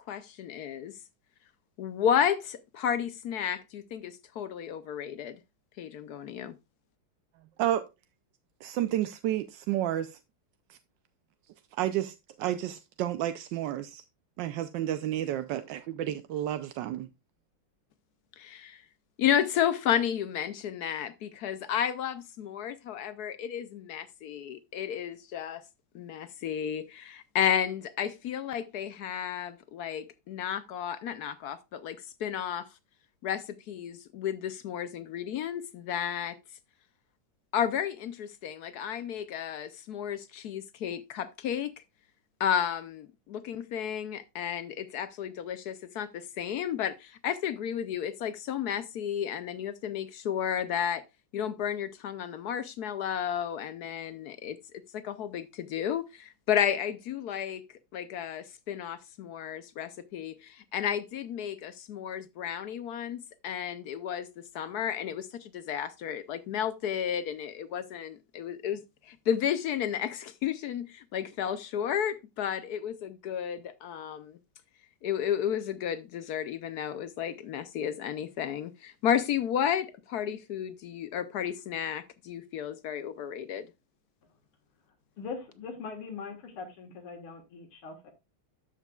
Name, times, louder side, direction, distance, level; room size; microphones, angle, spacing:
voice 1, 0.1-0.9 1.8-5.4 5.8-6.6 18.4-18.8 19.2-25.6 25.9-32.7 33.2-36.4 37.5-41.7 42.4-51.0 51.3-54.6 54.9-57.6 57.9-64.3 64.5-74.4 75.0-83.7, left 9 dB, 70° left, 0.9 m, -32 dB
voice 2, 8.6-10.2 10.7-10.8 11.8-14.0 14.4-17.1, right 12 dB, 70° right, 1.1 m, -31 dB
voice 3, 85.2-88.1, left 5 dB, 90° left, 2.4 m, -41 dB
11.5 x 7.5 x 2.3 m
omnidirectional pair, 2.3 m